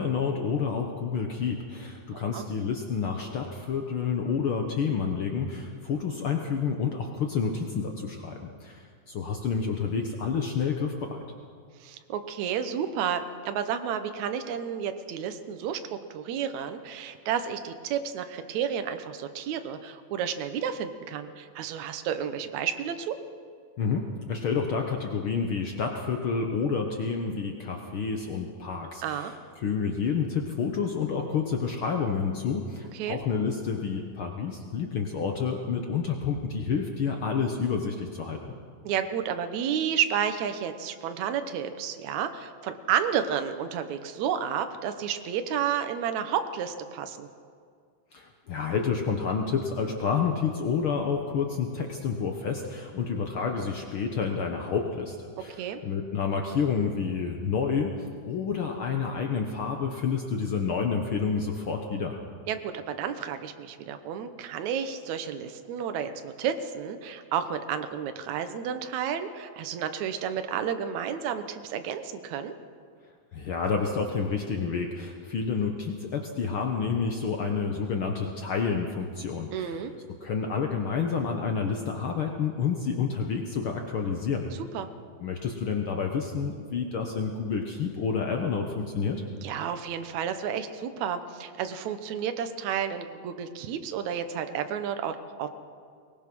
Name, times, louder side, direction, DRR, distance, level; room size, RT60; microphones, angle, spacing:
voice 1, 0.0-11.3 23.8-38.4 48.1-62.1 73.3-79.8 80.2-84.5 85.2-89.2, left 5 dB, 90° left, 3 dB, 1.1 m, -29 dB
voice 2, 2.1-2.5 11.8-23.2 29.0-29.3 32.9-33.2 38.8-47.3 55.5-55.8 62.5-72.5 79.5-79.9 84.7-84.9 89.4-95.5, right 8 dB, 65° right, 8 dB, 2.0 m, -31 dB
23.0 x 19.0 x 6.1 m, 2.2 s
omnidirectional pair, 4.1 m